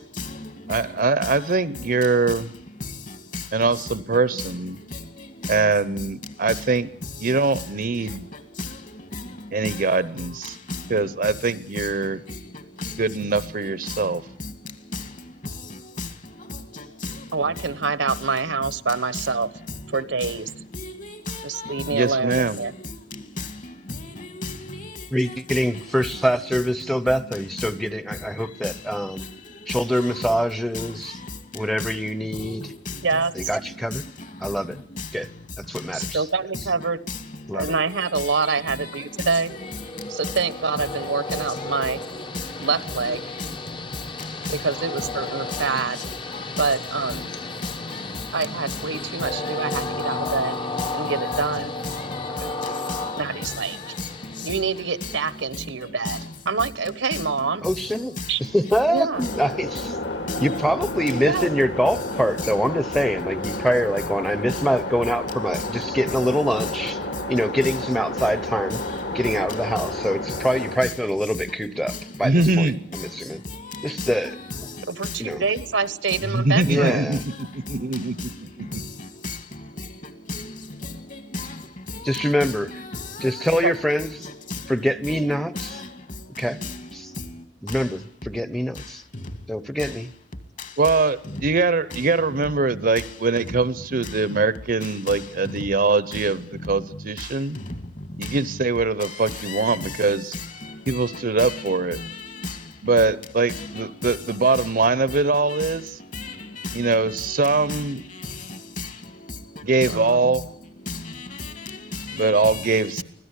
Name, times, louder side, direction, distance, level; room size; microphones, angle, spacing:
voice 1, 0.0-0.9 2.8-3.5 4.9-5.6 6.5-6.6 8.0-9.9 10.7-10.9 11.8-13.0 13.9-14.1 14.4-14.5 14.9-17.3 20.7-21.9 22.8-25.1 28.4-28.7 29.2-29.3 29.6-29.8 31.2-31.9 32.4-33.0 33.9-34.5 34.9-35.1 35.7-36.1 37.4-37.7 39.2-39.3 40.0-40.1 41.3-41.4 42.3-42.7 43.4-43.5 44.2-44.5 45.5-45.6 46.3-46.5 47.6-48.3 49.2-49.8 51.9-53.6 53.8-54.5 56.1-56.2 60.2-60.4 67.1-67.2 68.9-69.0 71.9-72.0 73.3-74.1 74.7-75.1 77.7-78.3 78.6-82.1 82.9-83.3 84.5-84.7 85.7-85.9 86.4-87.7 89.1-89.3 90.6-90.7 95.1-95.2 95.4-95.5 96.1-96.2 97.2-98.4 99.3-100.0 100.6-101.6 101.9-102.7 103.5-103.7 104.0-104.2 106.1-106.9 108.1-109.6 110.9-112.6, left 3 dB, 45° left, 2.2 m, -35 dB
voice 2, 0.7-2.5 3.5-4.8 5.5-6.9 7.2-8.3 9.5-10.5 10.9-12.2 13.0-14.2 21.9-22.6 72.2-72.8 76.3-78.3 78.6-78.8 90.8-97.6 98.2-100.3 100.9-102.0 102.8-106.0 106.7-108.0 109.6-110.4 112.1-113.0, right 3 dB, 45° right, 0.8 m, -22 dB
voice 3, 17.3-19.5 19.9-20.5 21.4-22.7 33.0-33.3 35.9-37.0 37.5-39.6 40.1-42.0 42.6-43.2 44.5-46.0 46.6-47.3 48.3-50.5 50.9-51.7 52.4-52.5 53.2-53.9 54.4-57.6 58.3-58.4 58.9-59.2 61.2-61.5 74.9-77.1 83.5-83.7 109.9-110.3, right 4 dB, 75° right, 1.1 m, -26 dB
voice 4, 25.1-29.3 29.7-31.2 31.5-32.7 33.4-34.0 34.4-34.8 35.1-35.3 35.6-36.2 37.5-37.7 57.6-58.2 58.5-60.0 60.4-67.0 67.3-68.8 69.1-73.4 73.8-74.7 75.2-75.4 76.7-77.2 82.0-82.7 83.2-84.3 84.7-85.8 86.4-86.6 86.9-87.1 87.6-89.0 89.5-90.1, equal, ahead, 0.9 m, -24 dB
Train, 38.9-55.6, left 3 dB, 25° left, 1.0 m, -33 dB
sound 1, 59.1-70.8, left 2 dB, 60° left, 3.3 m, -31 dB
25.0 x 16.5 x 8.3 m
head